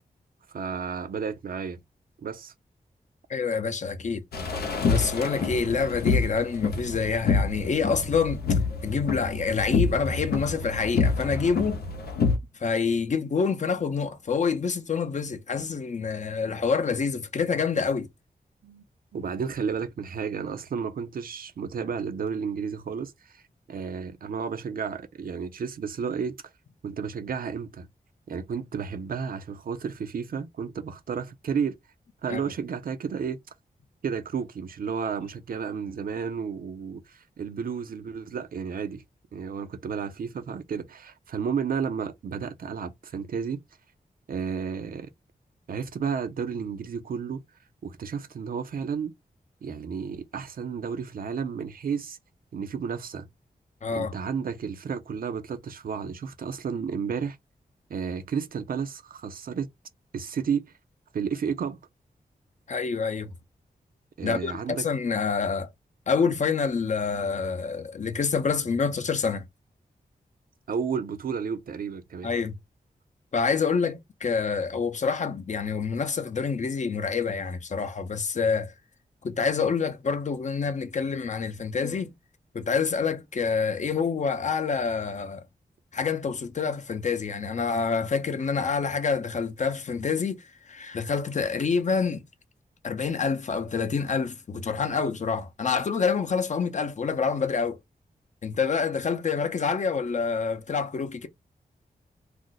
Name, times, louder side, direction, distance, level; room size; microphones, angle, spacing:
voice 1, 0.5-1.8 2.2-2.5 18.6-18.8 19.1-23.4 23.7-26.4 26.8-27.9 28.3-31.8 32.2-33.4 34.0-39.0 39.3-43.6 44.3-45.1 45.7-47.4 47.8-49.1 49.6-52.2 52.5-53.3 53.9-57.4 57.9-59.7 60.1-60.7 61.1-61.8 64.2-64.9 70.7-72.3, right 6 dB, 65° right, 0.5 m, -32 dB
voice 2, 3.3-4.2 4.9-11.8 12.6-18.1 32.3-32.4 53.8-54.1 62.7-63.3 64.2-65.7 66.1-69.4 72.2-72.6 73.3-78.7 79.2-82.1 82.5-85.4 85.9-92.2 92.8-97.8 98.4-101.3, left 5 dB, 50° left, 0.6 m, -27 dB
sound 1, 4.3-12.4, left 4 dB, 90° left, 0.7 m, -27 dB
2.5 x 2.1 x 3.8 m
cardioid pair, 75°, 16 cm